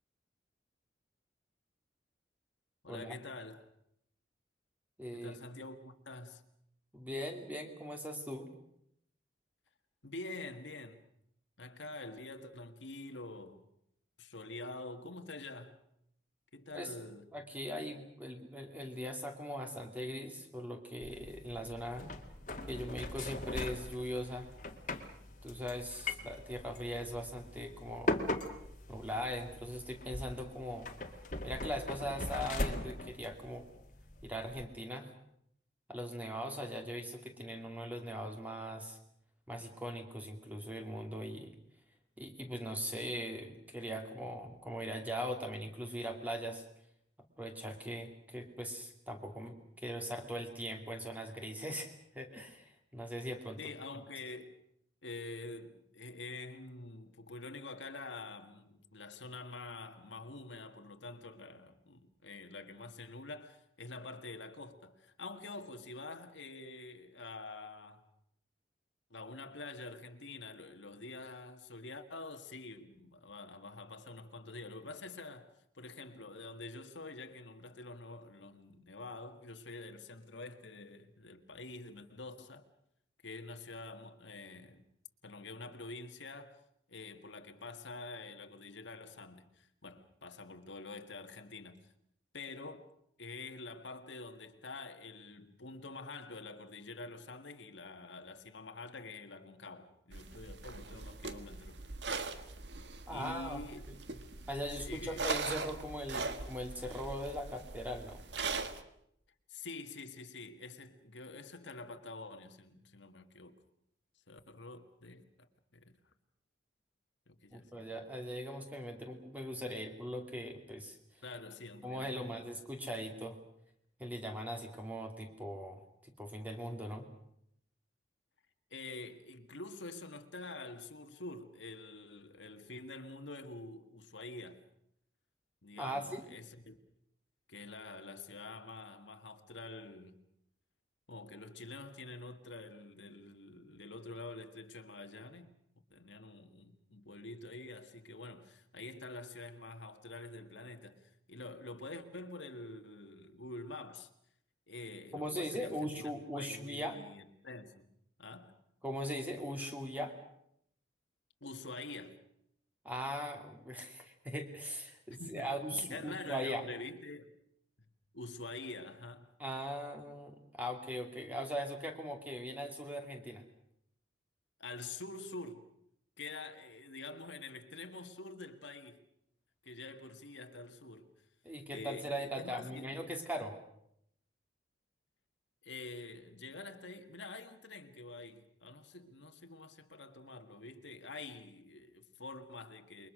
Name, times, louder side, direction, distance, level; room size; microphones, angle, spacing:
voice 1, 2.8-3.7 5.1-6.4 10.0-11.1 11.6-13.6 14.2-15.8 16.5-17.3 53.6-54.6 55.0-68.0 69.1-82.7 83.2-84.9 85.2-86.6 86.9-91.9 92.3-92.9 93.2-101.8 103.1-103.9 104.7-105.2 109.5-113.6 114.3-116.0 117.3-117.9 121.2-122.4 128.7-134.6 135.6-136.8 137.5-140.2 141.1-145.5 145.9-154.1 154.7-157.9 158.2-158.6 161.4-162.2 165.1-167.3 168.1-169.3 174.6-175.7 176.2-179.0 179.6-181.1 181.7-183.0 185.6-193.1, left 3 dB, 80° left, 1.8 m, -47 dB
voice 2, 5.0-5.3 6.9-8.5 16.7-16.9 17.3-22.1 22.7-24.5 25.4-28.2 28.9-30.9 31.4-33.7 34.2-35.1 35.9-39.0 39.5-41.5 42.2-46.6 47.4-53.6 103.1-103.6 104.5-108.2 117.5-121.0 121.8-123.4 124.0-127.1 135.8-136.2 155.1-157.0 158.8-160.2 162.8-166.6 169.4-173.4 181.4-183.6, equal, 10° right, 2.7 m, -40 dB
sound 1, 21.0-34.6, left 2 dB, 40° left, 2.1 m, -41 dB
sound 2, 100.1-108.8, right 3 dB, 70° right, 1.6 m, -41 dB
28.5 x 22.5 x 6.3 m
head